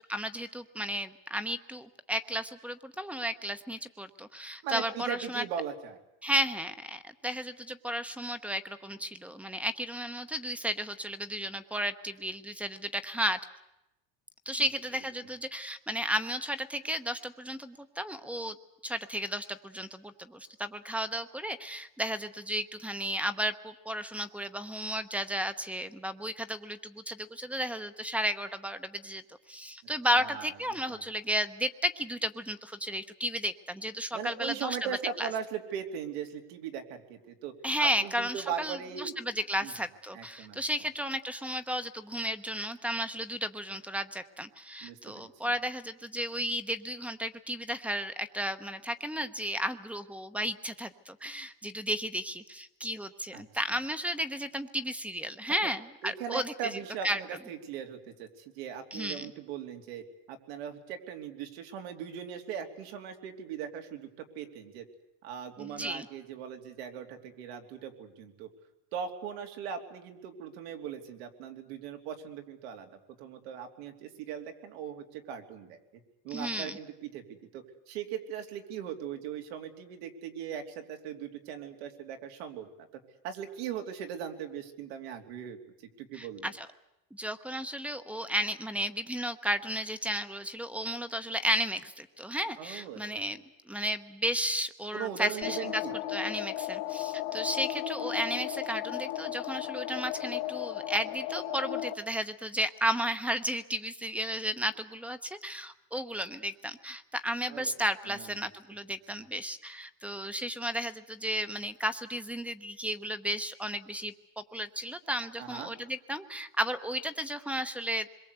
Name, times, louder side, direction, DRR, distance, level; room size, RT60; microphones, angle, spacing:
voice 1, 0.0-5.4 6.2-13.4 14.5-18.6 18.8-29.2 29.5-34.8 35.2-35.3 37.6-56.8 57.0-57.2 58.9-59.3 65.6-66.1 76.3-76.8 86.1-86.7 87.1-93.4 93.7-95.8 96.1-118.1, equal, 5° right, 11 dB, 0.9 m, -33 dB
voice 2, 4.6-6.0 14.6-14.7 30.1-30.5 30.9-31.0 34.1-37.5 37.8-39.2 39.6-39.7 40.1-40.6 44.8-45.3 53.3-53.4 56.0-64.1 64.3-64.9 65.2-68.5 68.9-72.9 73.2-75.8 76.2-82.9 83.2-85.6 86.0-86.5 92.6-93.3 94.9-96.0 107.5-107.7 108.1-108.3 109.1-109.2 115.4-115.7, right 8 dB, 85° right, 5 dB, 3.0 m, -39 dB
sound 1, 95.4-101.9, left 13 dB, 75° left, 1.7 m, -35 dB
27.0 x 22.0 x 8.1 m, 0.90 s
cardioid pair, 150°, 30 cm